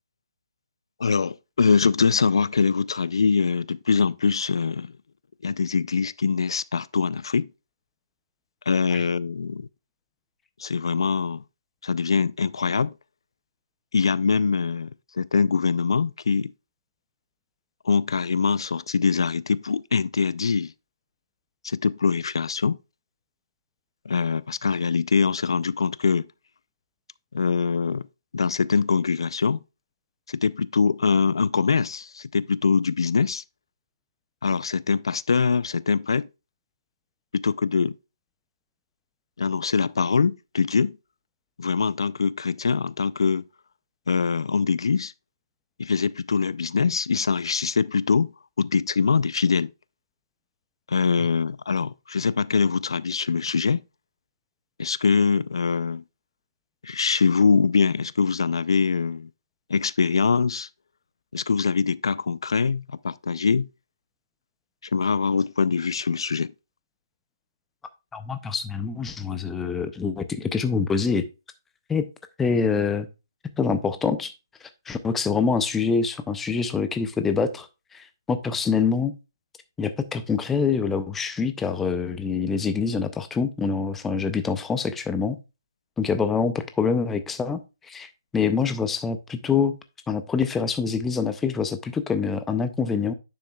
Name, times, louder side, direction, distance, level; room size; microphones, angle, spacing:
voice 1, 1.0-4.9 5.4-7.5 8.7-9.7 10.6-11.4 11.8-12.9 13.9-14.9 15.1-16.5 17.8-20.7 21.6-22.8 24.1-26.3 27.3-28.1 28.3-29.6 30.3-33.4 34.4-36.3 37.3-37.9 39.4-41.0 41.6-43.5 44.1-45.1 45.8-48.3 48.6-49.7 50.9-53.8 54.8-56.0 56.8-59.3 59.7-60.7 61.3-63.7 64.9-66.5, left 5 dB, 80° left, 0.4 m, -23 dB
voice 2, 68.1-71.2 71.9-72.1 72.4-73.1 73.6-74.3 74.9-77.7 77.9-79.1 79.8-85.4 86.0-87.6 87.9-89.8 90.1-93.1, left 5 dB, 5° left, 0.5 m, -25 dB
9.5 x 7.0 x 2.3 m
hypercardioid pair, 165°, 2 cm